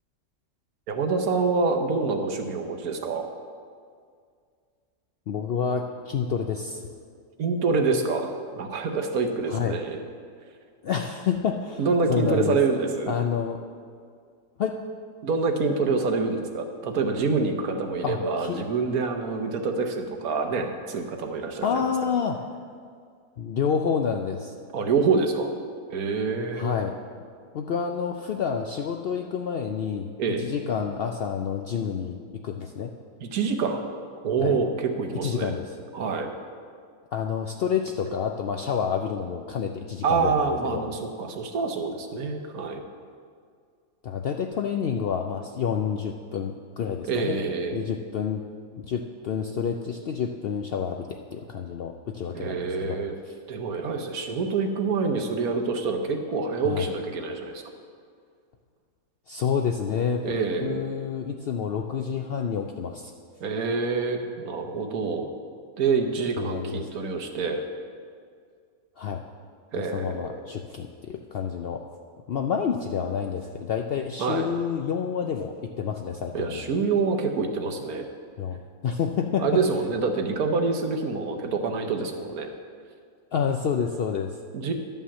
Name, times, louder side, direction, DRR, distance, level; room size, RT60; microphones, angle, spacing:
voice 1, 0.9-3.3 7.4-10.0 11.8-13.1 15.2-21.9 24.7-25.5 25.9-26.7 30.2-30.5 33.2-33.8 34.2-35.6 35.9-36.3 40.0-42.8 47.1-47.8 52.3-53.1 53.5-57.6 60.2-60.9 63.4-65.3 65.8-67.6 69.7-70.4 74.2-74.5 76.3-78.1 79.4-82.5 84.5-84.7, right 4 dB, 80° right, 5 dB, 1.4 m, -26 dB
voice 2, 5.3-6.8 9.5-9.8 10.8-12.6 13.1-13.6 14.6-14.8 18.0-18.6 21.6-22.4 23.4-24.6 26.5-27.0 27.5-30.1 30.4-32.9 34.4-34.6 35.2-35.6 37.1-40.4 40.7-40.8 44.0-47.4 47.7-48.4 48.8-53.0 53.3-53.4 56.6-56.8 59.3-63.1 66.4-66.9 69.0-69.2 69.7-71.8 72.3-76.7 78.4-79.5 83.3-84.4, left 7 dB, 70° left, 3 dB, 0.5 m, -29 dB
11.5 x 5.6 x 7.2 m, 2.1 s
omnidirectional pair, 1.5 m